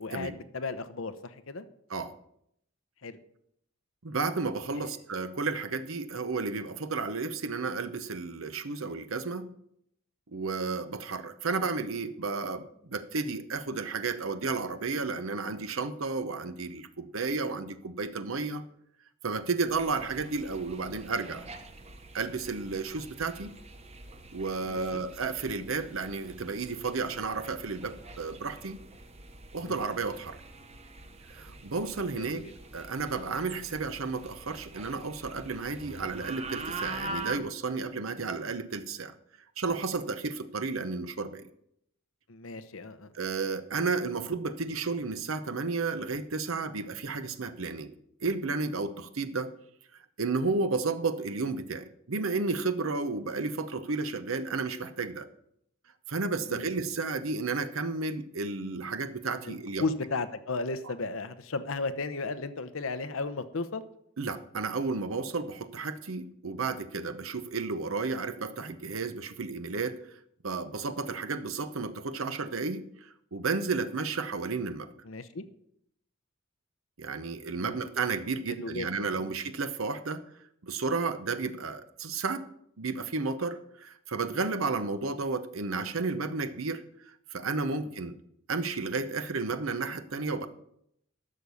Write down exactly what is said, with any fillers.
وقاعد تمام. بتتابع الأخبار صح كده؟ آه. حلو. بعد ما باخلّص آآ كل الحاجات دي، هو اللي بيبقى فاضل على لبسي إن أنا ألبس الshoes أو الجزمة وباتحرّك. فأنا باعمل إيه، ب بابتدي آخُد الحاجات أودّيها العربية، لإن أنا عندي شنطة وعندي الكوباية وعندي كوباية المَيّة، فبابتدي أطلّع الحاجات دي الأول وبعدين أرجع ألبس الshoes بتاعتي وأقفل الباب، لإن تبقى إيدي فاضية عشان أعرف أقفل الباب براحتي وآخُد العربية وأتحرّك. باوصل هناك أ أنا بابقى عامل حسابي عشان ما أتأخّرش إن أنا أوصل قبل ميعادي على الأقل بتِلت ساعة، يعني ده يوصّلني قبل ميعادي على الأقل بتِلت ساعة، عشان لو حصل تأخير في الطريق لإن المشوار بعيد. ماشي، آه، آه. آآ أنا المفروض بابتدي شغلي من الساعة تمانية لغاية تسعة بيبقى في حاجة اسمها planning. إيه الplanning أو التخطيط ده؟ إن هو باضبّط اليوم بتاعي، بما إني خبرة وبقى لي فترة طويلة شغّال، أنا مش محتاج ده، فأنا باستغل تمام. الساعة دي إن أنا أكمّل الحاجات بتاعتي الطقوس اليومية. بتاعتك آه، لسه بقى هتشرب قهوة تاني بقى اللي أنت قُلت لي عليها أول ما بتوصل؟ لأ، أنا أول ما باوصل باحُط حاجتي، وبعد كده باشوف إيه اللي ورايا، عارف بافتح الجهاز، باشوف الإيميلات، ب باضبّط الحاجات بالضبط ما بتاخدش عشر دقايق، وبانزل أتمشى حوالين المبنى. ماشي. يعني المبنى بتاعنا كبير جدًا، حلو يعني أنا جدًا. لو مشيت لفة واحدة بسرعة ده بيبقى س ساعات بيبقى في مطر، فباتغلب على الموضوع دوّة إن عشان المبنى كبير، فأنا ممكن أمشي لغاية آخر المبنى الناحية التانية وب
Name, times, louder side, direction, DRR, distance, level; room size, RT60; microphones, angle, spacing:
voice 1, 0.0-1.7 3.0-3.2 4.8-4.9 24.7-25.0 29.6-29.8 32.1-32.5 42.3-43.1 56.5-56.7 59.4-63.8 75.0-75.4 77.6-77.8 78.5-78.9 79.2-79.3 87.8-87.9, left 3 dB, 80° left, 12 dB, 0.9 m, -35 dB
voice 2, 4.0-9.5 10.3-18.6 19.2-21.5 22.1-23.6 24.3-28.8 29.5-30.4 31.3-32.4 32.7-39.1 39.6-41.4 43.1-47.9 48.2-49.5 50.2-55.3 56.1-59.9 60.8-60.9 64.2-70.0 70.4-74.9 77.0-80.2 80.6-82.4 82.8-86.8 87.3-88.2 88.5-90.5, right 4 dB, 85° right, 11 dB, 0.8 m, -32 dB
sound 1, 19.7-37.4, right 2 dB, 30° right, 1.0 m, -44 dB
12.0 x 6.6 x 7.0 m, 0.73 s
head